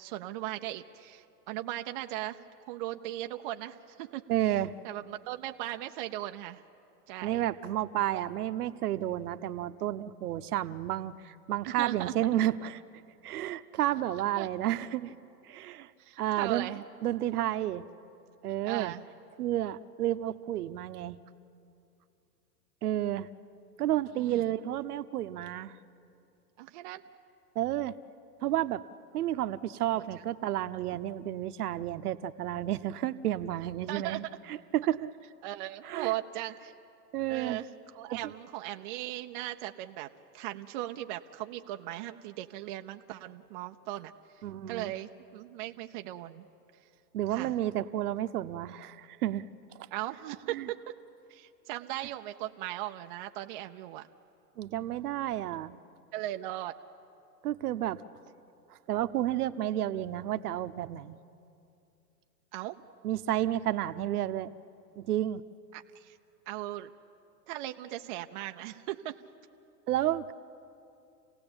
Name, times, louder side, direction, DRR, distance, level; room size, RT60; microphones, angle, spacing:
voice 1, 0.0-4.2 4.8-6.6 7.1-7.4 8.1-8.2 11.6-12.1 14.4-14.5 16.0-16.8 18.6-19.0 24.2-24.4 26.6-27.0 29.9-30.0 33.9-34.2 35.4-36.7 37.3-37.7 37.9-40.1 40.3-44.1 44.7-46.4 47.3-47.6 49.9-50.9 51.3-54.1 56.1-56.7 62.5-62.8 65.7-66.2 66.5-66.9 67.5-69.2, right 15 dB, 30° right, 5 dB, 0.5 m, -38 dB
voice 2, 4.3-4.7 7.2-12.8 13.2-15.1 15.5-15.9 16.2-16.7 17.0-17.9 18.4-18.9 19.4-21.2 22.8-23.3 23.8-25.8 27.5-28.0 28.4-28.8 29.1-35.1 35.8-36.1 37.1-37.6 38.1-38.2 44.4-44.9 47.1-49.5 50.5-50.7 54.6-55.8 57.4-58.0 58.9-61.2 63.0-64.5 65.0-65.4 69.9-70.3, right 12 dB, 65° right, 12 dB, 0.9 m, -31 dB
28.0 x 17.0 x 8.8 m, 2.6 s
hypercardioid pair, 135°, 48 cm